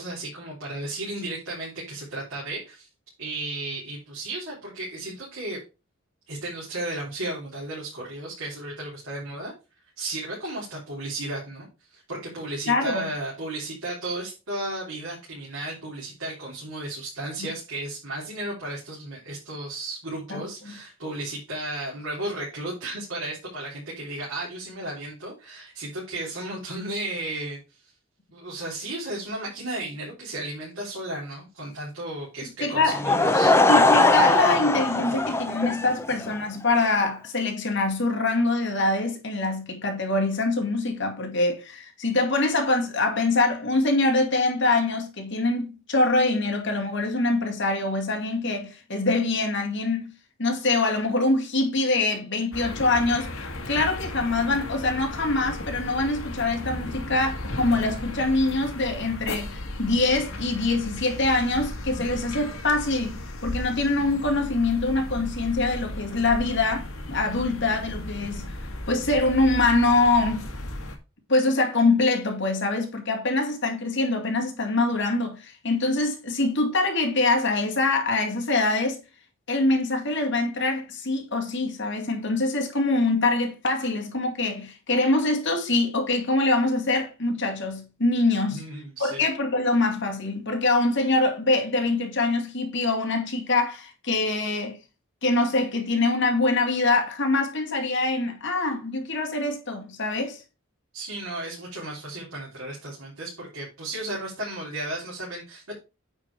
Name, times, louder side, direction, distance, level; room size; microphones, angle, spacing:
voice 1, 0.0-2.9 3.2-5.6 6.3-9.5 10.0-27.6 28.3-33.6 88.5-89.2 100.9-105.7, right 1 dB, 85° right, 3.5 m, -34 dB
voice 2, 12.7-13.0 20.3-20.7 32.6-33.0 33.7-50.1 50.4-53.3 53.7-68.6 68.9-70.5 71.3-79.0 79.5-88.6 89.0-94.8 95.2-100.4, left 2 dB, 60° left, 2.3 m, -24 dB
Laughter / Crowd, 32.8-36.4, left 2 dB, 10° left, 0.6 m, -20 dB
sound 1, 52.5-71.0, left 1 dB, 75° left, 1.7 m, -35 dB
8.8 x 4.6 x 4.8 m
head